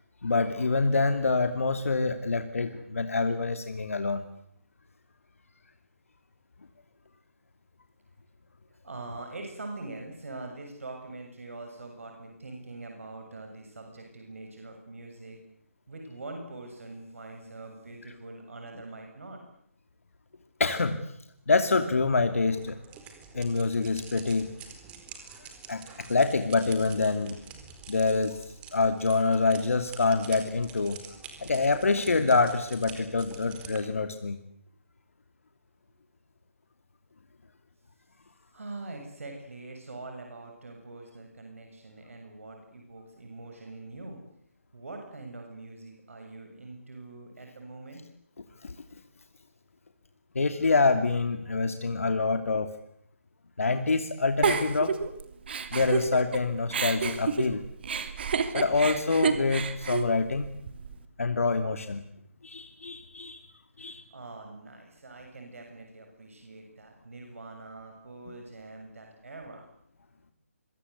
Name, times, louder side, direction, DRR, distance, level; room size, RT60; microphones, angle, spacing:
voice 1, 0.2-4.2 20.6-21.0 21.5-22.8 23.3-24.5 25.7-27.4 27.9-28.4 28.7-31.0 31.4-34.4 48.6-48.7 50.3-52.7 53.6-54.9 55.7-57.6 58.5-60.5 61.2-62.0 62.4-63.5 63.8-64.0, left 3 dB, 70° left, 7 dB, 2.6 m, -26 dB
voice 2, 8.8-15.4 15.9-19.4 38.5-44.2 44.7-48.0 63.8-69.7, right 2 dB, 65° right, 3 dB, 7.3 m, -43 dB
sound 1, 22.5-33.8, right 6 dB, 15° right, 4.5 m, -47 dB
Giggle, 54.4-56.4 56.7-60.9, right 6 dB, 45° right, 3.1 m, -30 dB
27.5 x 24.0 x 8.4 m, 0.71 s
figure-of-eight pair, 145°, 8 cm